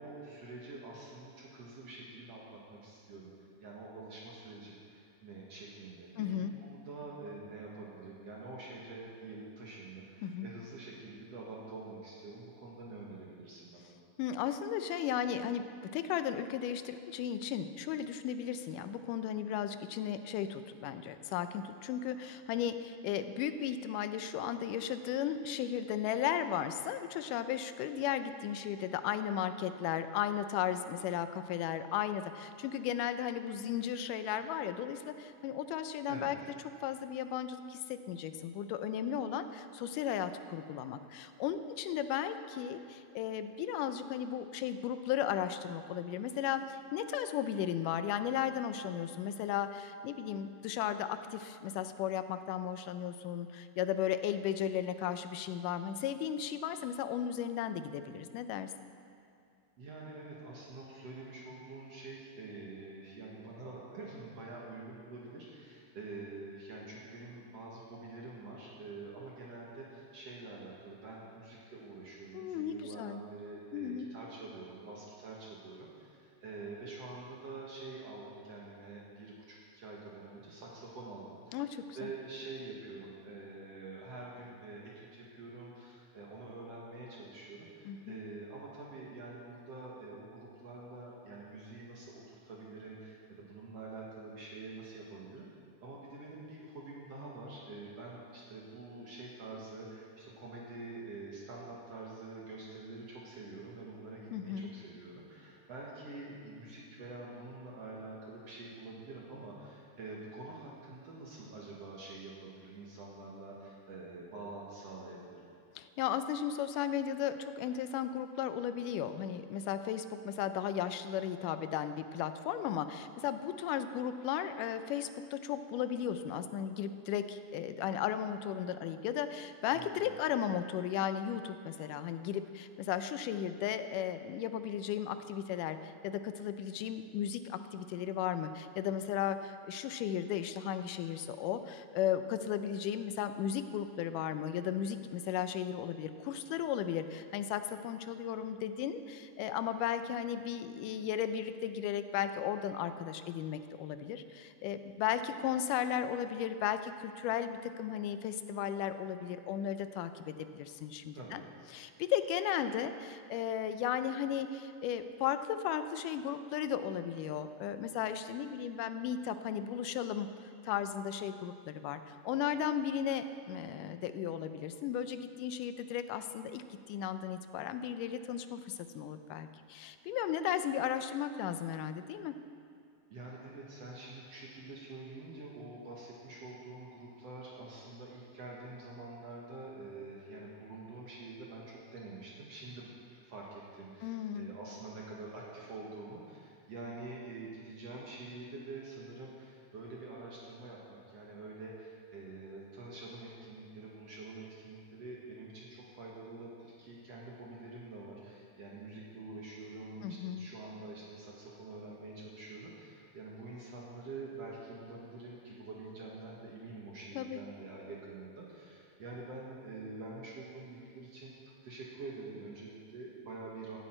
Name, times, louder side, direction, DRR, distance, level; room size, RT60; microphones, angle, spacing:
voice 1, 0.0-3.3 3.6-13.9 36.1-36.3 59.8-95.4 95.8-115.5 129.7-130.0 161.1-161.4 183.1-221.3 221.6-223.8, right 3 dB, 55° right, -4 dB, 2.2 m, -46 dB
voice 2, 6.2-6.5 10.2-10.5 14.2-15.6 15.9-36.4 36.8-58.7 72.3-73.2 73.7-74.1 81.5-82.1 87.9-88.2 104.3-104.7 115.8-161.4 161.7-170.3 170.6-182.3 194.0-194.5 210.0-210.5 217.2-217.4, left 10 dB, 80° left, 10 dB, 2.1 m, -35 dB
16.5 x 10.5 x 4.4 m, 2.4 s
omnidirectional pair, 3.8 m